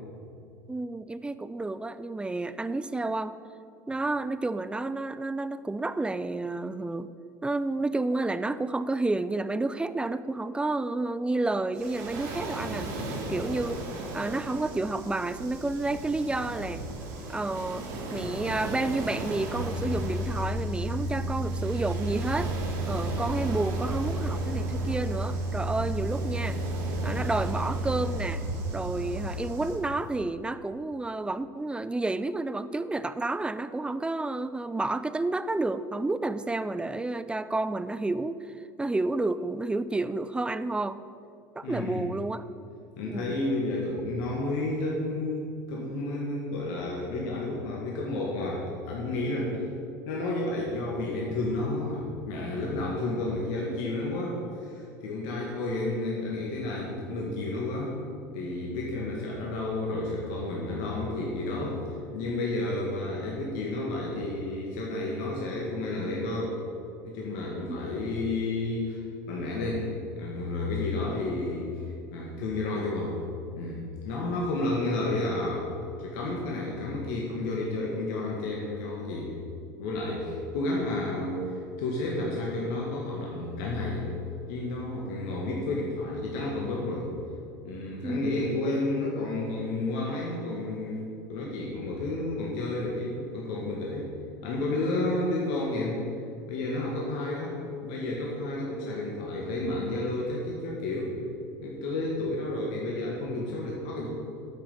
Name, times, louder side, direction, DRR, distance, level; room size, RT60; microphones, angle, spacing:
voice 1, 0.7-3.3 3.9-7.1 7.4-13.8 14.1-16.8 17.3-22.5 22.9-26.6 27.0-28.4 28.7-41.0 41.6-42.4 43.1-43.4 67.6-67.8 88.0-88.3, right 2 dB, 10° right, 13 dB, 0.4 m, -30 dB
Waves surf, 11.7-29.8, right 2 dB, 65° right, 2.2 m, -37 dB
sound 1, 19.5-30.2, right 1 dB, 85° right, 1.3 m, -32 dB
voice 2, 41.6-42.0 43.0-49.6 50.1-58.0 58.3-61.8 62.1-66.6 67.0-69.0 69.3-69.9 70.1-73.2 73.6-75.7 76.0-79.4 79.8-84.1 84.5-87.1 87.6-91.0 91.3-94.1 94.4-96.0 96.5-97.6 97.8-101.2 101.6-104.1, left 2 dB, 65° left, -3 dB, 2.0 m, -31 dB
9.9 x 6.2 x 8.5 m, 2.5 s
hypercardioid pair, 90°, 10 cm